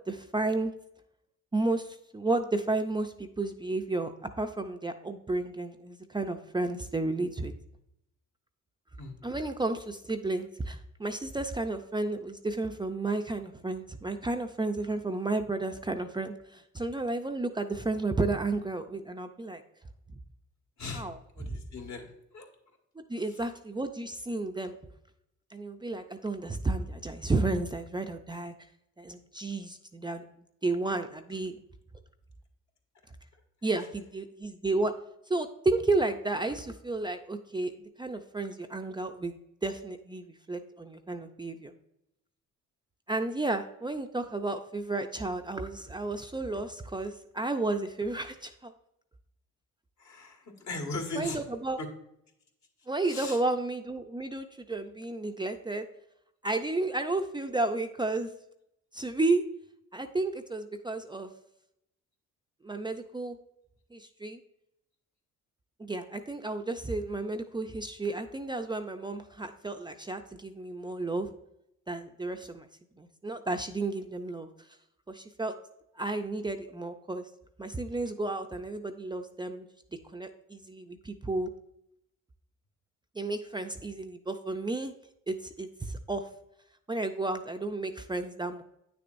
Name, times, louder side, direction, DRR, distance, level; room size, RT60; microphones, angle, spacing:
voice 1, 0.1-0.7 1.5-4.1 4.4-7.5 9.2-19.6 20.9-21.6 23.1-24.8 25.5-28.5 29.0-30.2 30.6-31.6 33.6-34.9 35.3-37.7 38.0-41.7 43.1-48.7 51.2-51.8 52.9-55.9 56.4-58.3 58.9-59.4 59.9-61.3 62.6-63.4 63.9-64.4 65.8-71.3 71.9-72.7 73.0-74.5 75.1-75.5 75.9-77.3 77.6-79.7 80.1-81.5 83.1-84.9 85.3-86.3 86.9-88.6, right 2 dB, 15° right, 5 dB, 0.5 m, -32 dB
voice 2, 21.4-22.5 23.2-23.5 33.3-34.0 50.0-51.9 53.0-53.4, left 2 dB, 65° left, 1 dB, 1.9 m, -40 dB
9.2 x 6.8 x 2.6 m, 0.80 s
cardioid pair, 90°, 30 cm